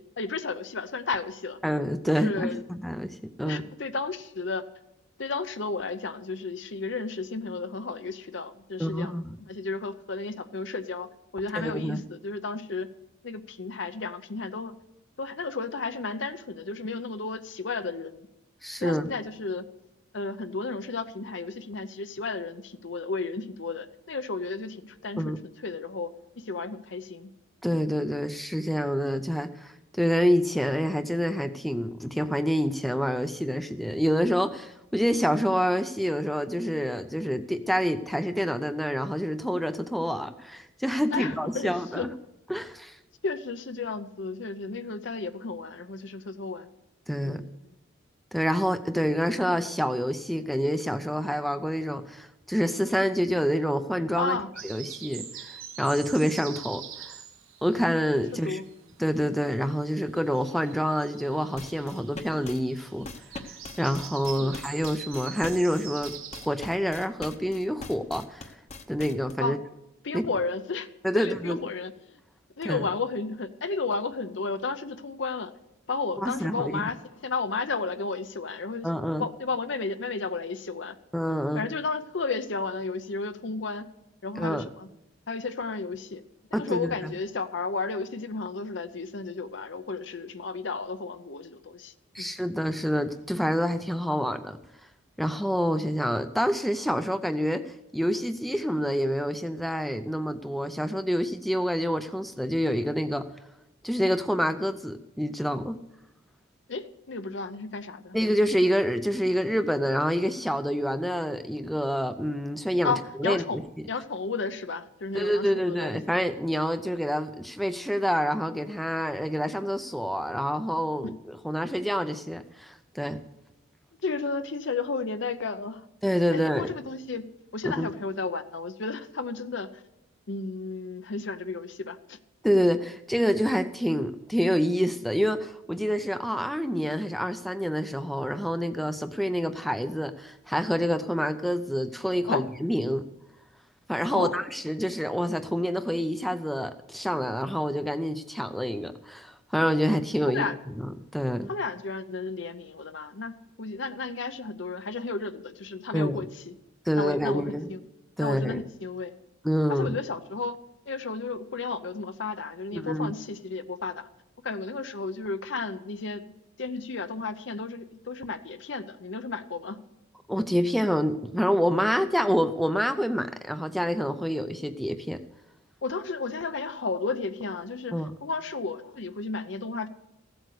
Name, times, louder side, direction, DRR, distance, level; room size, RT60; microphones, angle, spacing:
voice 1, 0.0-1.6 2.1-2.6 3.5-4.6 5.2-12.9 13.2-14.8 15.2-18.3 18.8-19.7 20.1-26.1 26.4-27.3 41.1-42.1 43.2-46.7 47.2-47.7 54.2-54.5 58.3-58.6 64.4-64.6 69.4-69.6 70.0-70.9 71.1-72.2 72.6-75.5 75.9-78.9 79.2-81.0 81.5-83.8 84.2-84.9 85.3-86.2 86.5-92.3 106.7-108.2 112.8-113.6 113.9-116.0 124.0-125.8 126.3-127.2 127.5-129.8 130.3-132.2 142.3-142.4 144.1-144.4 150.3-150.6 151.5-156.5 157.0-157.8 158.2-159.2 159.7-160.6 160.9-164.1 164.4-166.2 166.6-169.8 175.8-179.9, left 4 dB, 60° left, 12 dB, 0.7 m, -33 dB
voice 2, 1.6-3.7 8.8-9.4 11.5-12.0 18.6-19.1 25.2-25.4 27.6-42.1 42.5-43.0 47.1-47.4 48.3-54.4 54.6-57.2 57.6-58.6 59.0-63.1 63.8-66.1 66.4-68.5 68.9-69.6 70.1-70.3 71.0-71.6 72.6-72.9 76.2-76.9 78.8-79.2 81.1-81.7 84.4-84.6 86.5-86.9 92.1-94.6 95.2-103.3 103.8-105.8 108.1-113.9 115.1-123.2 126.0-126.7 127.6-127.9 132.4-143.1 143.9-150.5 150.8-150.9 151.1-151.5 155.9-156.2 156.9-157.7 158.2-158.6 159.4-160.0 162.7-163.1 170.3-175.2 177.9-178.1, equal, ahead, 8 dB, 0.4 m, -27 dB
sound 1, 54.6-58.9 59.2-66.6, right 9 dB, 85° right, 1.3 m, -44 dB
sound 2, 61.6-69.3, left 3 dB, 35° left, 0.9 m, -41 dB
15.0 x 7.9 x 6.5 m, 0.91 s
head